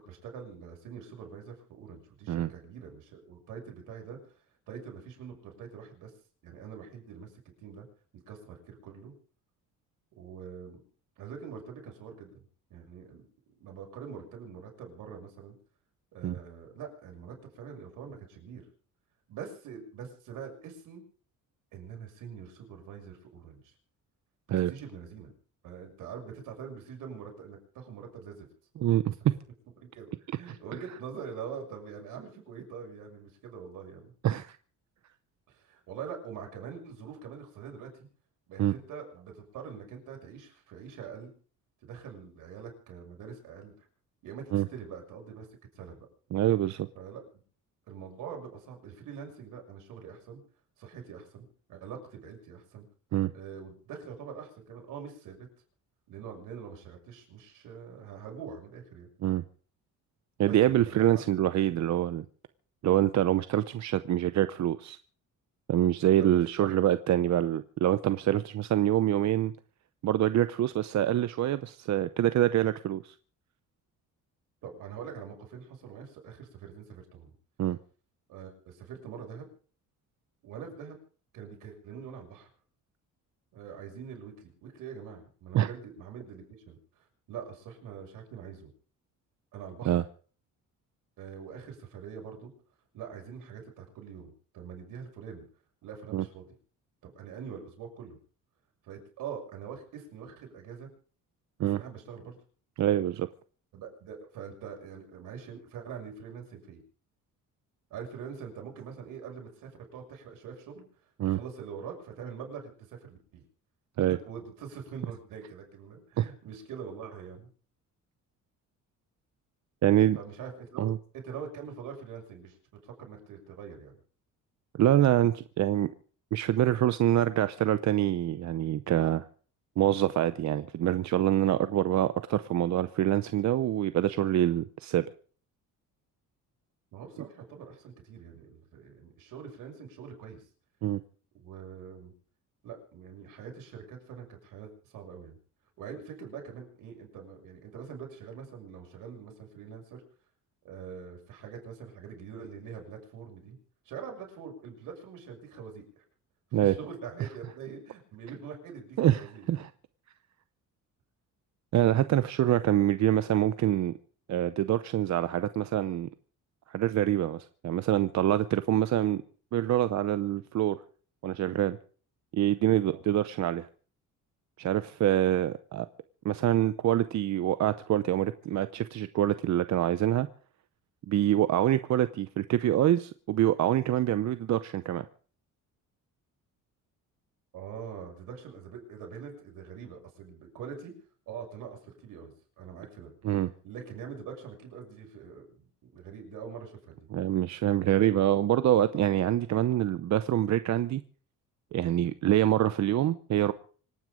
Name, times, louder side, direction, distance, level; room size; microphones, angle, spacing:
voice 1, 0.0-4.4 4.7-6.1 6.4-7.3 7.6-7.9 8.1-9.1 10.1-10.8 11.2-12.4 12.7-13.3 13.6-15.5 16.1-18.6 19.3-21.0 21.7-23.7 24.5-25.3 25.6-28.5 29.8-34.1 35.5-38.1 38.5-41.3 41.8-43.9 44.2-45.5 45.7-46.1 46.9-47.4 47.9-50.4 50.8-52.9 53.3-55.5 56.1-59.1 60.4-61.3 61.6-61.8 66.2-66.7 74.6-77.3 78.3-79.5 80.4-81.0 81.3-82.5 83.5-88.7 89.5-90.0 91.2-92.5 92.9-95.4 95.8-96.5 97.0-98.2 98.8-100.9 101.7-102.4 103.7-106.8 107.9-110.8 111.2-113.4 114.0-117.5 120.1-120.9 121.1-123.9 136.9-140.4 141.3-142.1 142.6-145.4 145.8-150.0 150.6-153.6 153.8-156.0 156.5-159.6 162.5-162.6 172.8-173.0 187.5-190.9 191.3-193.1 193.6-197.1, right 7 dB, 85° right, 6.4 m, -44 dB
voice 2, 28.8-29.1 34.2-34.6 38.6-38.7 44.5-44.7 46.3-46.9 53.1-53.3 59.2-59.4 60.4-62.2 62.8-65.0 65.7-69.5 70.0-73.1 77.6-77.8 85.5-85.7 89.8-90.0 96.1-96.2 101.6-101.8 102.8-103.3 111.2-111.4 114.0-114.2 116.2-116.3 119.8-120.2 120.8-121.0 124.7-125.9 126.3-129.3 129.8-135.0 140.8-141.0 156.5-156.7 159.0-159.7 161.7-163.9 164.3-166.1 166.7-169.2 169.5-170.8 171.2-171.8 172.3-173.7 174.6-175.9 176.2-180.3 181.1-185.0 193.2-193.5 197.1-201.0 201.7-203.5, right 12 dB, 60° right, 0.8 m, -25 dB
26.0 x 9.4 x 5.1 m
cardioid pair, 125°, 31 cm